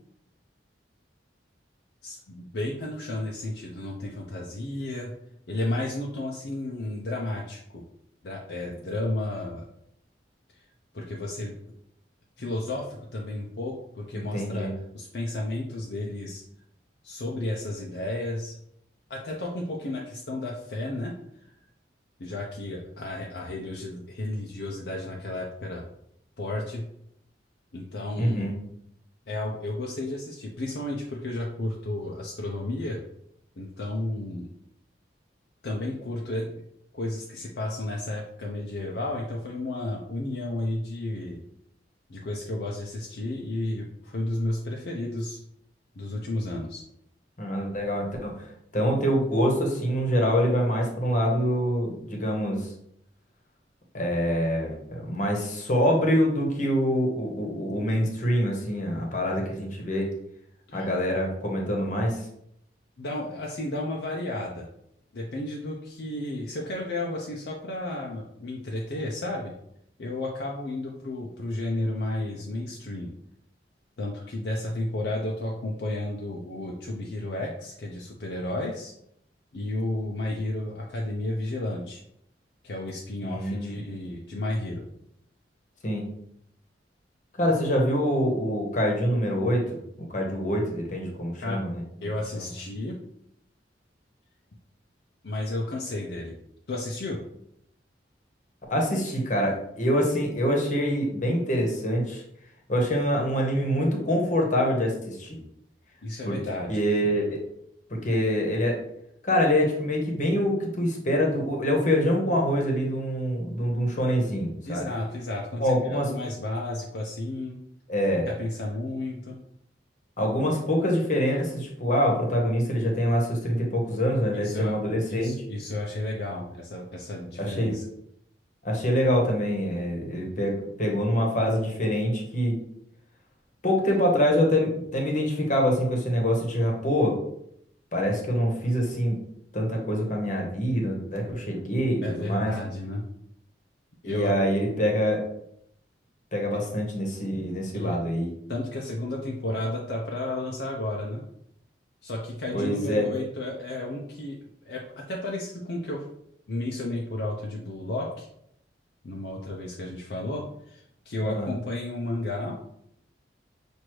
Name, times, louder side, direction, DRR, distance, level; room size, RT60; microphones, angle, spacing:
voice 1, 2.0-5.1 5.5-7.8 8.2-9.6 10.9-11.6 12.4-16.4 17.0-18.6 19.1-21.2 22.2-25.8 26.4-26.8 27.7-28.5 29.3-33.0 33.6-34.5 35.6-36.6 36.9-41.4 42.1-45.4 45.9-46.8 60.7-60.9 63.0-64.7 65.1-69.5 70.0-73.1 74.0-78.9 79.5-82.0 82.6-84.8 91.4-91.6 92.0-93.0 95.2-96.3 96.7-97.2 106.0-106.8 114.7-117.6 118.3-119.4 124.3-124.8 125.1-127.9 142.0-143.1 144.0-144.3 147.7-148.0 148.5-151.2 152.0-154.4 154.6-156.0 156.5-158.3 159.0-162.6, left 1 dB, 65° left, -1 dB, 0.6 m, -32 dB
voice 2, 14.1-14.7 28.2-28.5 47.4-48.5 48.7-52.7 53.9-60.1 60.7-62.3 83.2-83.7 85.8-86.0 87.4-89.8 90.1-92.5 98.7-102.2 102.7-105.4 106.2-106.4 106.7-107.4 107.9-108.8 109.2-114.9 115.6-116.1 117.9-118.3 120.2-125.3 127.4-127.8 128.6-132.6 133.6-137.2 137.9-139.2 139.5-142.5 144.0-145.2 146.3-148.3 152.5-153.0 161.2-161.5, equal, 45° left, 0 dB, 1.0 m, -25 dB
6.0 x 2.7 x 3.1 m, 0.74 s
head